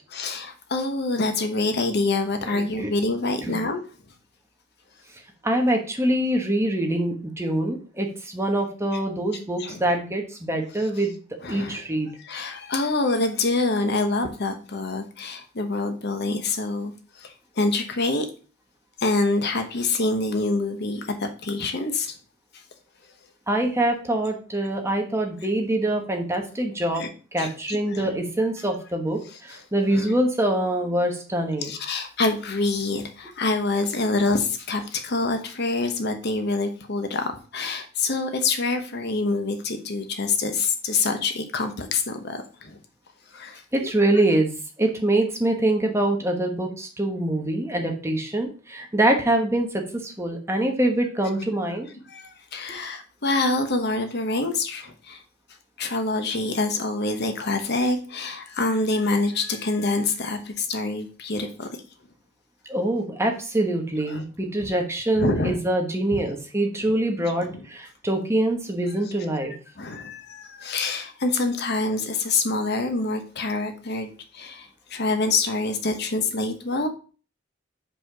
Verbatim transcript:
Oh, that's a great idea. What are you reading right now? I'm actually rereading Dune. It's one of the those books that gets better with each read. Oh, The Dune. I love that book. The world building is so intricate. And have you seen the new movie adaptations? I have thought uh, I thought they did a fantastic job capturing the essence of the book. The visuals uh, were stunning. Agreed. I was a little skeptical at first, but they really pulled it off. So it's rare for a movie to do justice to such a complex novel. It really is. It makes me think about other books to movie adaptation that have been successful. Any favorite come to mind? Well, The Lord of the Rings tr- trilogy is always a classic. Um, they managed to condense the epic story beautifully. Oh, absolutely. Peter Jackson is a genius. He truly brought Tolkien's vision to life. And sometimes it's the smaller, more character driven stories that translate well.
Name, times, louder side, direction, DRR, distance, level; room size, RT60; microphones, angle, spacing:
voice 1, 0.1-3.8 9.6-9.8 11.4-11.8 12.2-18.3 19.0-22.1 27.0-27.1 27.4-27.5 27.9-28.1 29.5-29.6 29.9-30.1 31.6-42.8 43.3-43.9 52.1-55.2 55.8-61.7 64.1-64.2 65.1-65.6 66.1-66.2 67.5-67.6 69.8-76.9, left 3 dB, 60° left, 6 dB, 1.0 m, -26 dB
voice 2, 2.5-2.9 3.4-3.6 5.4-11.1 11.4-12.1 23.5-27.0 27.3-31.7 43.7-44.5 44.8-51.9 52.7-52.8 62.7-69.5, right 1 dB, 15° right, 3 dB, 1.2 m, -24 dB
5.1 x 4.3 x 6.0 m, 0.37 s
head